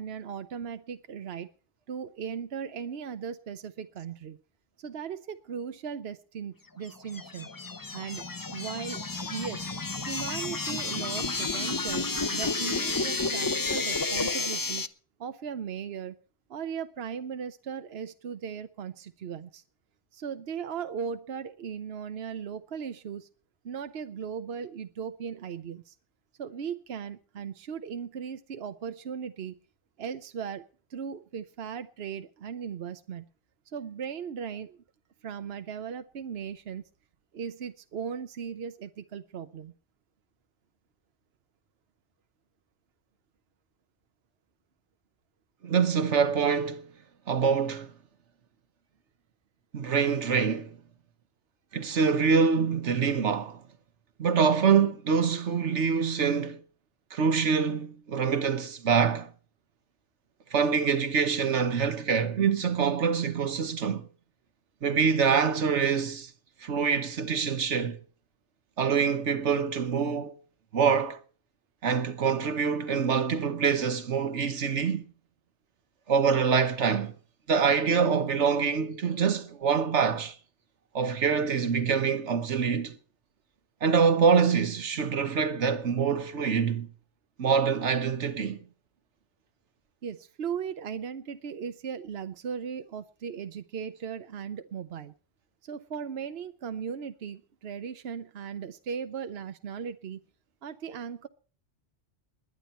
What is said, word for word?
an automatic right to enter any other specific country. So that is a crucial distin- distinction. And while, yes, humanity lost potential, the immediate practical responsibility of a mayor or a prime minister is to their constituents. So they are voted in on a local issues, not a global utopian ideals. So we can and should increase the opportunity elsewhere through the fair trade and investment. So brain drain from a developing nations is its own serious ethical problem. That's a fair point about brain drain. It's a real dilemma. But often those who leave send crucial remittances back, funding education and healthcare. It's a complex ecosystem. Maybe the answer is fluid citizenship, allowing people to move, work, and to contribute in multiple places more easily over a lifetime. The idea of belonging to just one patch of earth is becoming obsolete, and our policies should reflect that more fluid, modern identity. Yes, fluid identity is a luxury of the educated and mobile. So, for many, community, tradition, and stable nationality are the anchor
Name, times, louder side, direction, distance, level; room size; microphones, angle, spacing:
voice 1, 0.0-1.5 1.9-4.4 4.8-7.5 7.9-9.6 10.0-14.8 15.2-16.2 16.5-19.6 20.1-23.3 23.6-25.9 26.4-29.6 30.0-30.6 30.9-33.2 33.7-34.8 35.2-36.9 37.3-39.7 90.0-95.1 95.6-100.2 100.6-101.3, right 7 dB, 65° right, 1.1 m, -37 dB
sound 1, 6.9-14.9, left 3 dB, 25° left, 0.6 m, -31 dB
voice 2, 45.6-46.9 47.3-47.9 49.7-50.8 51.7-53.6 54.2-56.6 57.1-59.3 60.5-64.0 64.8-66.3 66.6-68.0 68.8-70.4 70.7-71.2 71.8-75.0 76.1-77.1 77.5-80.3 80.9-82.9 83.8-86.9 87.4-88.6, right 6 dB, 85° right, 1.5 m, -25 dB
21.0 x 10.0 x 4.3 m
omnidirectional pair, 1.2 m